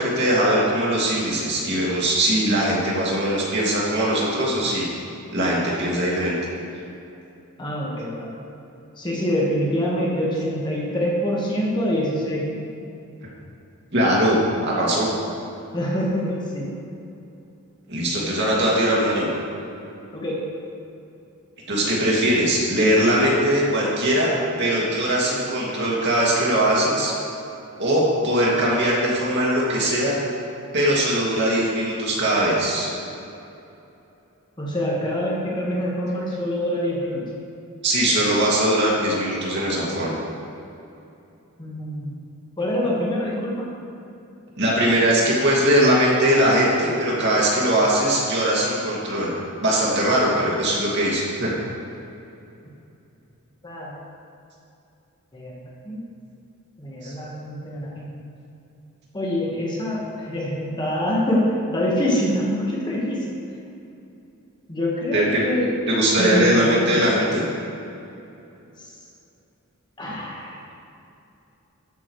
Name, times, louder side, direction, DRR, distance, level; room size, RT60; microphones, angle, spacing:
voice 1, 0.0-4.8 5.3-6.4 13.9-15.1 17.9-19.3 21.7-27.1 27.8-30.2 30.7-32.9 37.8-40.2 44.6-49.3 49.6-51.5 57.0-57.1 65.1-65.4 65.9-67.4, right 1 dB, 50° right, -5 dB, 2.4 m, -20 dB
voice 2, 7.6-8.4 9.0-12.5 15.7-16.7 20.1-20.4 34.6-37.3 41.6-42.2 42.6-43.7 53.6-54.0 55.3-56.1 56.8-58.2 59.1-63.3 64.7-65.7 66.2-67.0 68.8-68.9 70.0-70.6, equal, 20° left, -4 dB, 1.5 m, -25 dB
13.0 x 9.2 x 3.2 m, 2.8 s
head